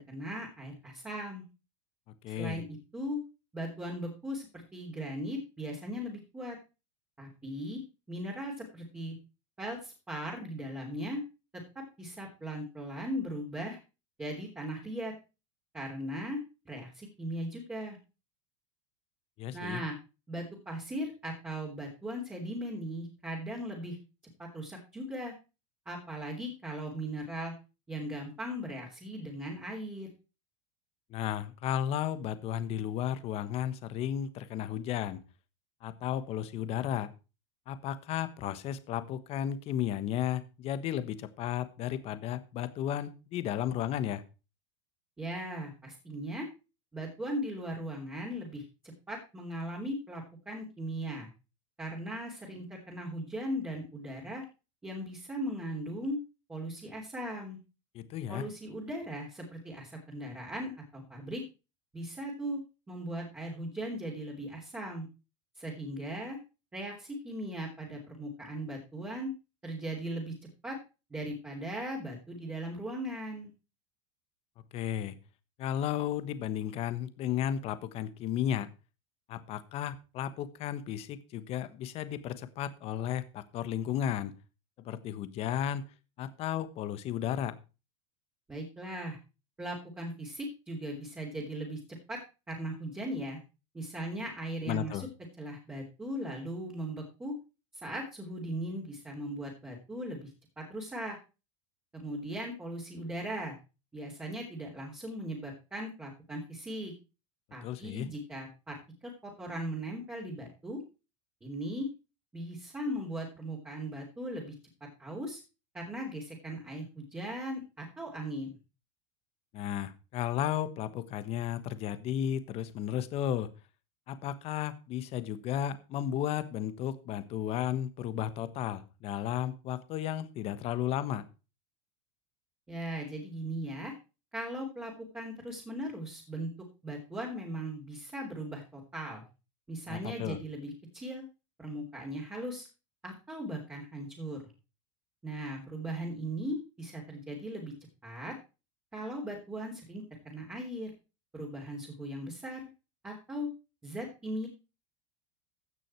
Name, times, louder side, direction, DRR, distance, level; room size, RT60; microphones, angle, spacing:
voice 1, 0.1-1.4 2.3-3.2 3.5-6.6 7.2-7.8 8.1-9.2 9.6-11.2 11.5-13.8 14.2-15.1 15.7-18.0 19.5-19.9 20.3-24.0 24.4-25.3 25.9-27.5 27.9-30.1 45.2-46.5 46.9-51.3 51.8-54.4 54.8-56.2 56.5-57.6 58.3-61.4 61.9-62.6 62.9-65.1 65.6-66.4 66.7-69.3 69.6-70.3 70.6-70.8 71.1-73.5 88.5-89.2 89.6-91.8 92.1-92.2 92.5-93.4 93.7-95.1 95.4-97.4 97.7-100.3 100.6-101.2 101.9-103.5 103.9-106.9 107.5-108.8 109.0-110.8 111.4-111.9 112.3-114.5 115.0-115.4 115.7-118.5 132.7-133.9 134.3-136.5 136.8-139.2 139.7-141.2 141.6-142.7 143.0-144.4 145.2-147.7 148.0-148.4 148.9-150.9 151.3-152.6 153.0-153.5 153.8-154.5, equal, 10° right, -3 dB, 3.5 m, -38 dB
voice 2, 2.2-2.6 19.4-19.8 31.1-35.2 35.8-37.1 37.7-44.2 57.9-58.5 74.7-75.2 75.6-78.7 79.3-84.3 84.8-85.8 86.2-87.6 94.6-95.1 107.6-108.1 119.5-123.5 124.1-131.2 139.9-140.4, left 10 dB, 40° left, 14 dB, 1.3 m, -34 dB
16.0 x 6.4 x 4.5 m, 0.31 s
supercardioid pair, 140°, 16 cm